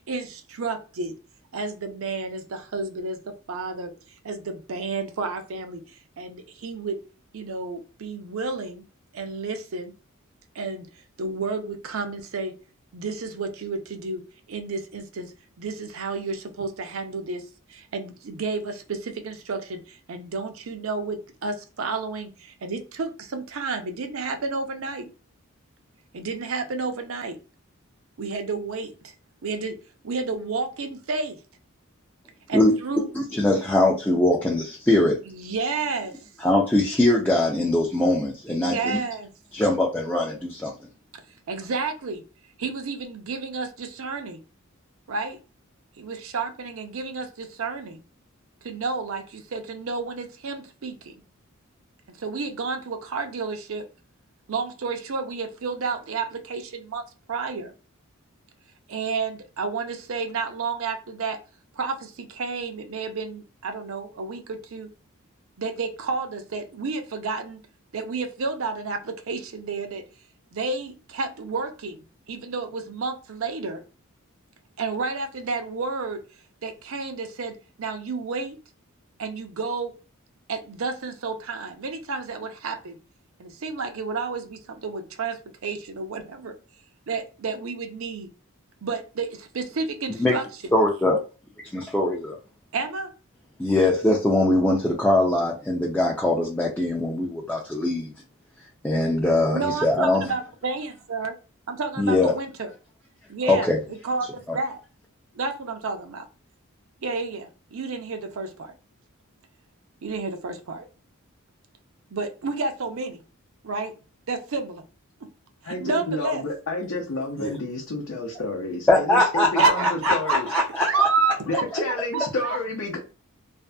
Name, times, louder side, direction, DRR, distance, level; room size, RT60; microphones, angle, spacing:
voice 1, 0.1-1.2 1.5-3.9 4.2-5.8 6.2-7.0 7.3-8.8 9.1-9.9 10.5-10.9 11.2-12.6 12.9-14.2 14.5-15.3 15.6-17.4 17.7-25.1 26.1-27.4 28.2-29.1 29.4-29.8 30.0-31.4 32.5-33.2 35.2-36.1 38.5-39.3 41.5-42.2 42.6-44.4 45.1-45.4 46.0-48.0 48.6-51.1 52.2-53.9 54.5-57.0 57.3-57.7 58.9-61.4 61.8-64.9 65.6-67.6 67.9-70.0 70.5-72.0 72.3-73.8 74.8-76.2 76.6-78.6 79.2-79.9 80.5-83.0 83.4-86.5 87.1-88.3 88.8-90.5 92.7-93.1 99.5-101.4 101.7-102.7 103.3-104.8 105.3-106.3 107.0-108.7 110.0-110.9 112.1-113.2 113.6-113.9 114.3-114.8 115.6-116.4 119.6-121.7 122.1-122.6, right 4 dB, 70° right, 6 dB, 0.5 m, -30 dB
voice 2, 33.2-35.2 36.4-39.0 39.5-40.7 90.2-90.4 90.7-91.2 91.7-92.4 93.6-98.1 98.8-100.3 102.0-102.3 103.5-103.8 117.4-117.5 118.9-119.7 120.3-120.9, left 1 dB, 5° left, -2 dB, 0.3 m, -21 dB
voice 3, 115.6-120.5 121.5-123.0, left 2 dB, 70° left, -2 dB, 0.6 m, -30 dB
2.6 x 2.5 x 2.2 m, 0.33 s
head